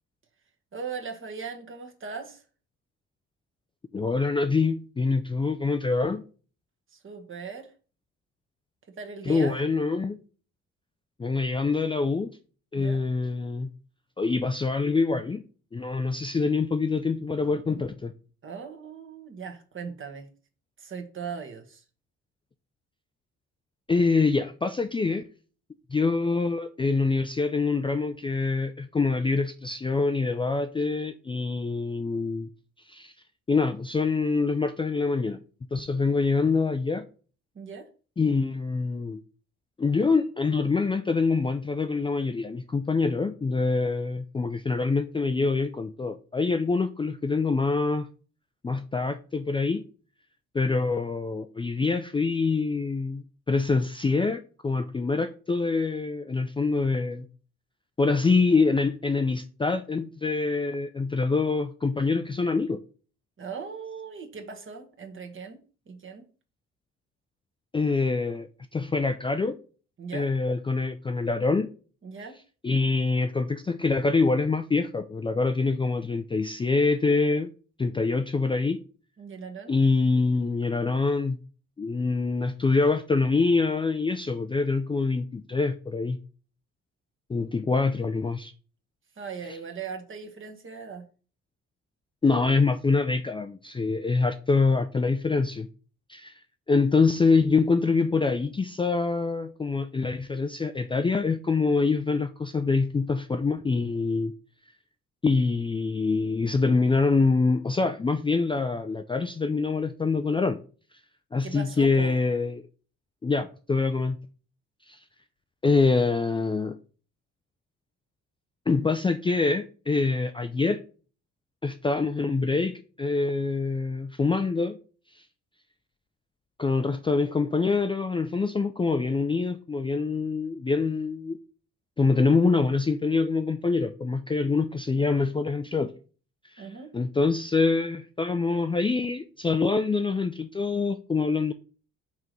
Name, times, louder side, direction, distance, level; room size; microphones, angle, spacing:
voice 1, 0.7-2.4 6.9-7.7 8.9-9.6 12.7-13.0 18.4-20.3 20.8-21.8 37.5-37.9 63.4-66.2 70.0-70.3 72.0-72.4 79.2-79.7 89.2-91.1 111.4-112.2 136.6-136.9, right 5 dB, 40° right, 1.4 m, -39 dB
voice 2, 3.9-6.2 9.3-10.2 11.2-12.3 12.7-13.7 14.2-15.4 15.7-18.1 23.9-25.2 25.9-32.5 32.8-33.1 33.5-35.4 35.7-37.1 38.2-39.2 39.8-48.1 48.6-49.8 50.5-57.3 58.0-62.8 67.7-69.6 70.1-71.7 72.6-77.5 77.8-78.8 79.7-81.4 81.8-86.2 87.3-88.5 92.2-95.7 96.1-96.4 96.7-104.3 105.2-110.6 111.3-112.6 113.2-114.2 114.9-115.0 115.6-116.8 118.7-120.8 121.6-124.8 125.1-125.2 126.6-131.4 132.0-135.9 136.4-141.5, left 4 dB, 15° left, 0.4 m, -25 dB
5.8 x 3.1 x 5.2 m
cardioid pair, 90°, 30 cm